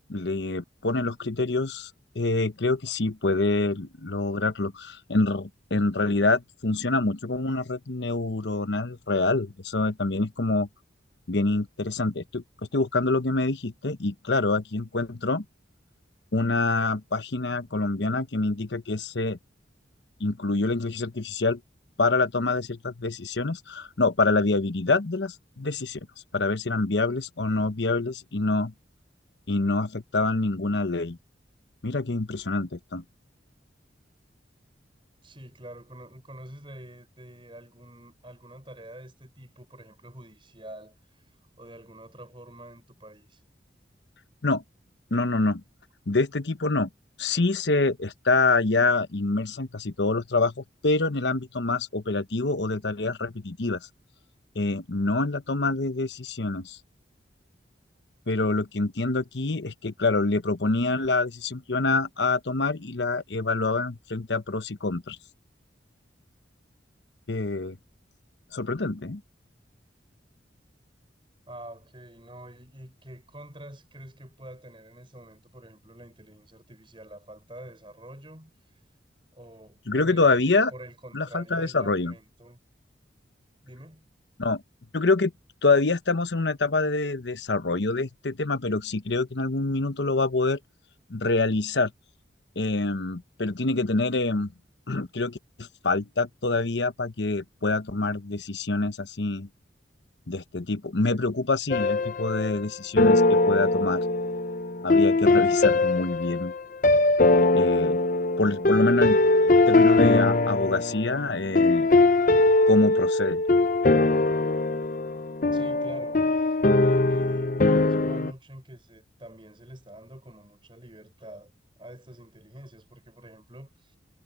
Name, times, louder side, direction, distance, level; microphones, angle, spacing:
voice 1, 0.1-10.7 11.3-12.4 12.7-15.4 16.3-19.4 20.2-21.6 22.0-26.0 26.3-28.7 29.5-31.2 31.8-33.0 44.4-44.6 45.1-45.6 46.1-46.9 47.2-53.8 54.5-56.8 58.3-65.2 67.3-67.8 68.5-69.2 79.9-80.7 81.1-82.1 84.4-84.6 84.9-85.3 85.6-90.6 91.1-91.9 92.6-94.5 94.9-99.5 100.3-104.0 104.8-106.5 107.4-108.0 108.4-109.2 109.7-111.9 112.7-113.4, left 3 dB, 70° left, 1.0 m, -26 dB
voice 2, 35.2-40.9 41.6-43.4 71.5-78.5 79.3-82.6 83.6-84.0 115.5-124.0, right 1 dB, 25° right, 6.6 m, -46 dB
sound 1, 101.7-102.6 103.0-118.3, left 2 dB, 45° left, 0.6 m, -21 dB
head